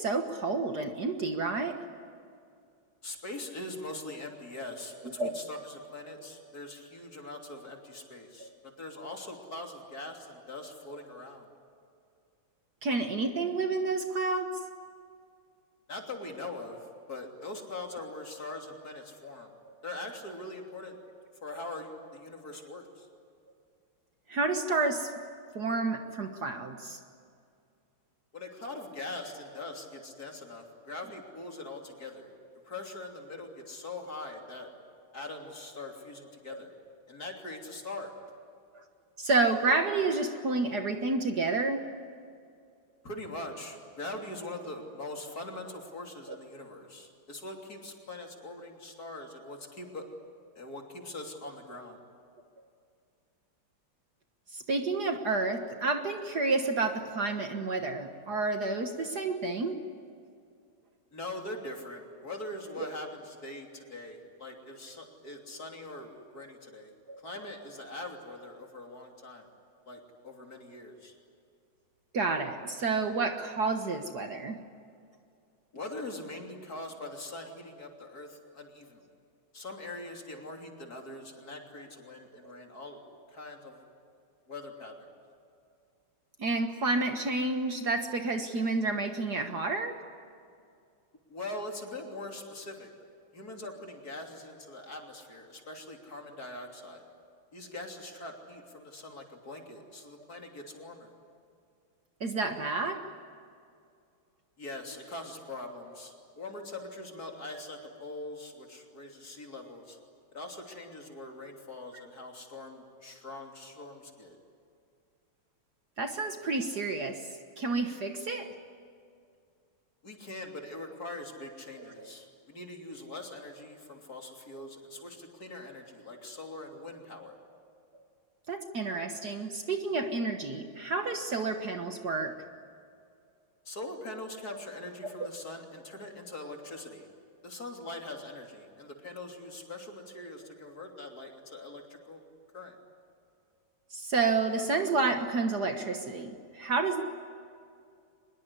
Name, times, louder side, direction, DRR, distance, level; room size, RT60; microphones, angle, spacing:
voice 1, 0.0-1.8 5.2-5.3 8.4-8.5 12.8-14.6 24.3-25.1 25.6-27.0 36.5-36.6 38.7-38.8 39.2-41.9 46.3-46.4 54.5-59.8 67.1-67.2 72.1-74.6 86.4-90.0 102.2-103.1 116.0-117.3 117.6-118.6 122.0-122.1 128.5-132.4 135.2-135.3 143.9-147.0, right 3 dB, 50° right, 6 dB, 1.8 m, -30 dB
voice 2, 3.0-11.5 15.9-16.8 17.1-19.5 19.8-21.0 21.4-23.1 28.3-32.3 32.6-34.7 35.1-36.7 37.1-38.1 43.0-50.0 50.6-52.0 61.1-66.9 67.2-69.5 69.9-71.1 75.7-79.0 79.5-83.0 83.3-83.8 84.5-85.1 91.3-92.9 93.3-97.0 97.5-101.1 104.6-110.0 110.3-114.4 120.0-127.4 133.7-137.1 137.4-142.2 142.5-142.8, left 2 dB, 45° left, 2 dB, 3.6 m, -42 dB
25.0 x 21.5 x 9.9 m, 2.4 s
omnidirectional pair, 2.4 m